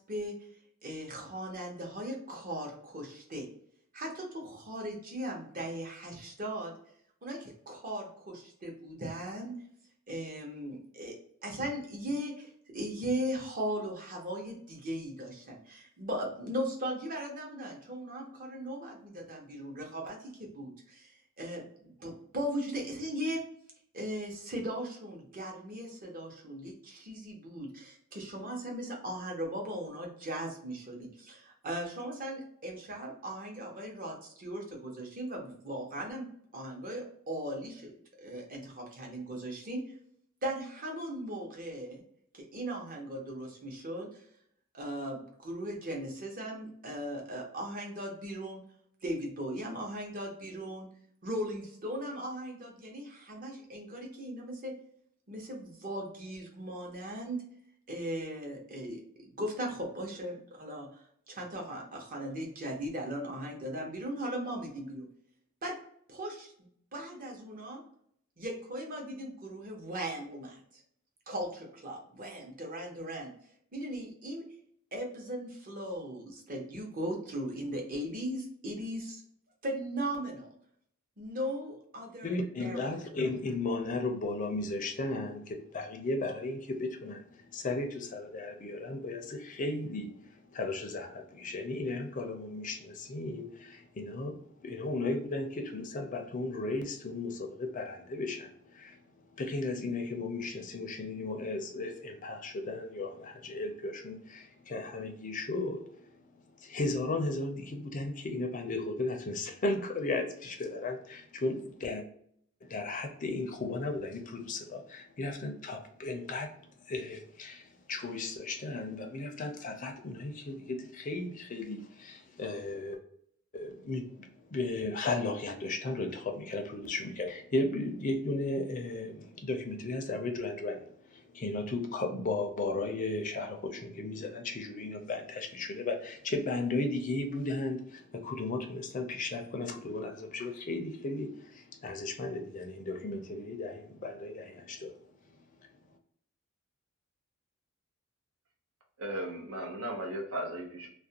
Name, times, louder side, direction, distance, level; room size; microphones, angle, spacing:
voice 1, 0.8-3.5 3.9-6.7 7.2-9.5 10.1-11.2 11.4-23.4 23.9-36.3 36.5-37.9 38.2-39.8 40.4-42.0 42.3-44.1 44.7-48.6 49.0-50.9 51.2-54.7 55.3-57.4 57.9-61.0 61.3-65.1 65.6-65.8 66.1-67.8 68.4-70.8 71.3-73.3 73.7-74.5 74.9-79.2 79.6-80.5 81.2-82.3 82.6-82.9, equal, 45° right, 0.8 m, -38 dB
voice 2, 82.2-90.1 90.5-99.0 99.4-105.9 106.6-112.0 112.7-116.5 116.9-123.0 123.5-144.9, left 2 dB, 40° left, 0.4 m, -35 dB
voice 3, 149.0-150.9, right 1 dB, 85° right, 0.8 m, -36 dB
2.4 x 2.1 x 2.7 m
head